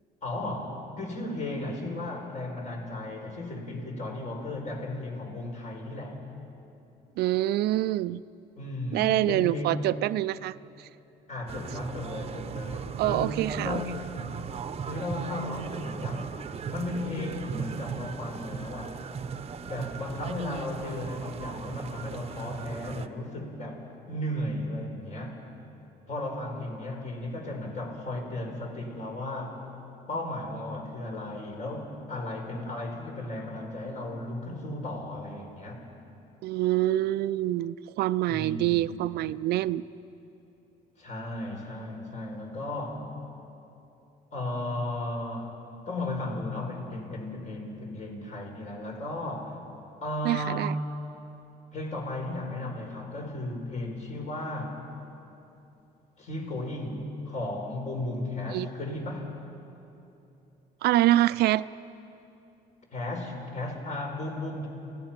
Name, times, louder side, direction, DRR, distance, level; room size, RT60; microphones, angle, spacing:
voice 1, 0.2-6.2 8.6-9.8 11.3-14.2 14.8-16.3 16.7-19.0 19.7-25.4 26.1-29.6 30.1-35.8 38.3-38.8 41.0-43.1 44.3-45.5 45.9-49.6 50.0-50.8 51.7-54.8 56.2-59.3 62.9-64.7, left 1 dB, 45° left, 1 dB, 5.0 m, -35 dB
voice 2, 7.2-8.2 8.9-10.5 13.0-13.8 36.4-39.8 50.2-50.7 58.5-58.7 60.8-61.6, right 15 dB, 75° right, 16 dB, 0.4 m, -25 dB
sound 1, 11.5-23.1, right 6 dB, 35° right, 0.8 m, -37 dB
29.5 x 16.5 x 5.9 m, 2.8 s
cardioid pair, 110°, 17 cm